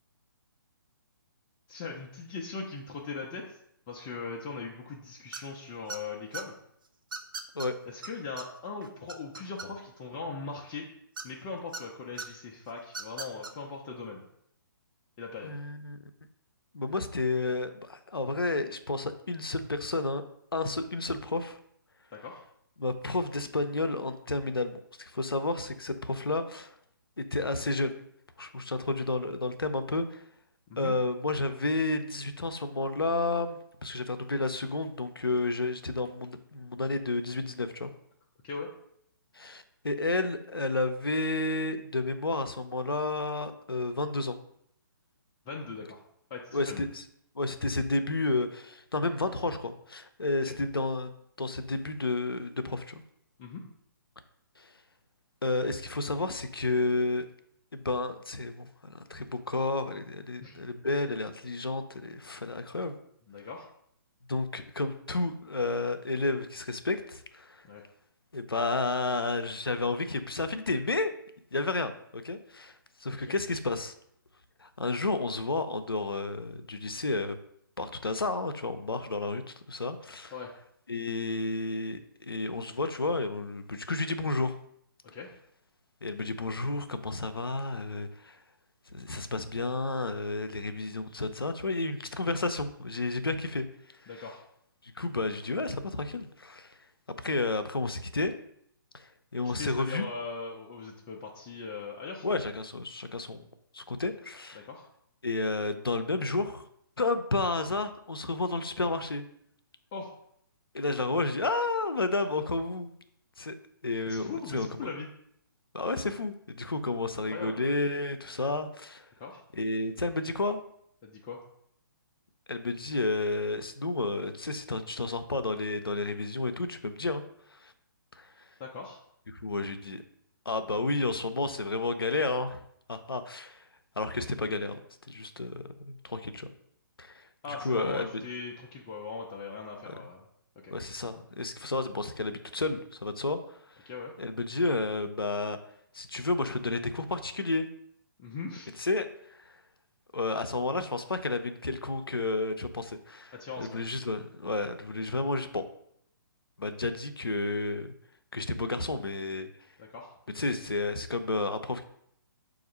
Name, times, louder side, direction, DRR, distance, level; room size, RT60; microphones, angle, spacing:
voice 1, 1.7-3.4 3.9-6.5 7.9-10.9 11.2-14.2 15.2-15.6 22.1-22.4 30.7-30.9 38.4-38.7 45.5-46.0 46.3-46.8 50.4-50.6 53.4-53.6 60.4-60.6 63.3-63.7 67.6-67.8 73.2-73.4 80.3-80.5 85.1-85.3 94.1-94.4 99.4-102.3 104.5-104.9 109.9-110.1 114.1-115.1 117.3-117.7 119.2-119.4 121.0-121.4 128.6-129.0 137.4-140.3 140.6-140.7 143.9-144.1 148.2-148.7 153.3-153.8 159.8-160.1, left 4 dB, 20° left, -1 dB, 0.4 m, -40 dB
sound 1, 5.3-5.6 5.9-6.4 7.1-7.7 8.0-8.1 8.4-8.5 8.8-10.0 11.2-11.8 12.2-12.3 12.9-13.5, right 4 dB, 65° right, 0.4 m, -38 dB
voice 2, 15.4-16.0 16.7-20.2 20.5-21.6 22.8-26.7 27.2-28.0 28.4-30.2 30.8-37.9 39.4-44.4 46.5-47.0 47.4-53.0 54.6-54.7 55.4-57.3 57.7-63.0 64.3-67.7 68.3-71.1 71.5-72.7 73.0-73.9 74.6-77.4 77.8-80.3 80.9-84.6 86.0-88.4 88.9-93.7 94.0-94.1 95.0-96.7 97.2-98.3 98.9-99.1 99.3-100.1 102.2-103.5 103.7-104.7 105.2-106.6 107.0-109.2 110.7-112.9 113.4-113.5 113.8-114.9 115.7-119.1 119.5-120.6 122.5-127.2 127.5-127.7 128.2-128.3 129.3-130.0 130.5-132.6 132.9-133.6 134.0-134.8 135.1-136.5 137.0-138.1 139.9-140.0 140.7-143.4 144.2-145.6 145.9-147.7 148.8-149.1 149.4-149.5 150.1-155.6 156.6-157.9 158.3-159.5 160.4-161.8, left 2 dB, 80° left, 9 dB, 0.4 m, -31 dB
4.1 x 2.4 x 4.2 m, 0.71 s
figure-of-eight pair, 130°, 12 cm